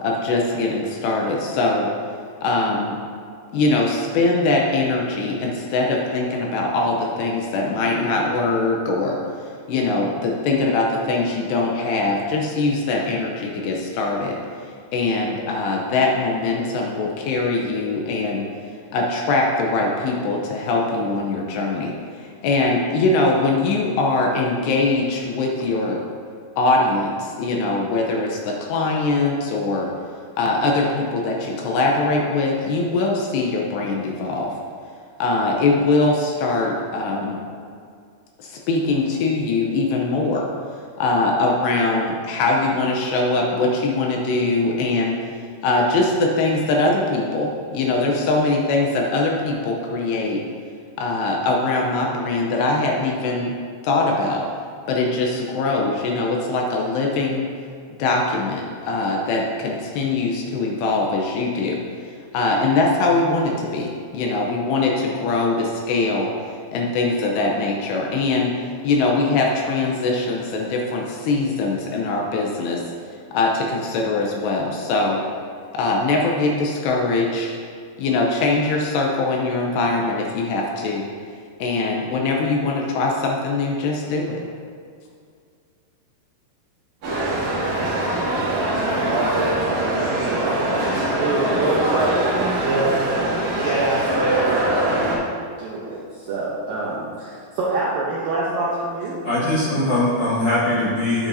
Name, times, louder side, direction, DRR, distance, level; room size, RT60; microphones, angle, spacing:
voice 1, 0.0-1.9 2.4-3.0 3.5-9.2 9.7-14.4 14.9-18.5 18.9-26.0 26.6-29.9 30.4-34.5 35.2-37.4 38.4-40.5 41.0-45.1 45.6-50.4 51.0-53.5 53.8-54.5 54.9-57.5 58.0-61.8 62.3-66.3 66.7-68.5 68.8-72.8 73.3-75.2 75.7-77.6 78.0-81.1 81.6-84.4, left 3 dB, 75° left, 0 dB, 2.7 m, -22 dB
sound 1, 87.0-95.1, right 1 dB, 50° right, 2.6 m, -23 dB
voice 2, 87.8-93.1 93.6-95.3 95.6-99.2, right 2 dB, 80° right, -6 dB, 2.0 m, -26 dB
voice 3, 99.2-101.3, left 1 dB, 60° left, -9 dB, 1.7 m, -21 dB
9.6 x 8.9 x 2.7 m, 2.2 s
omnidirectional pair, 5.3 m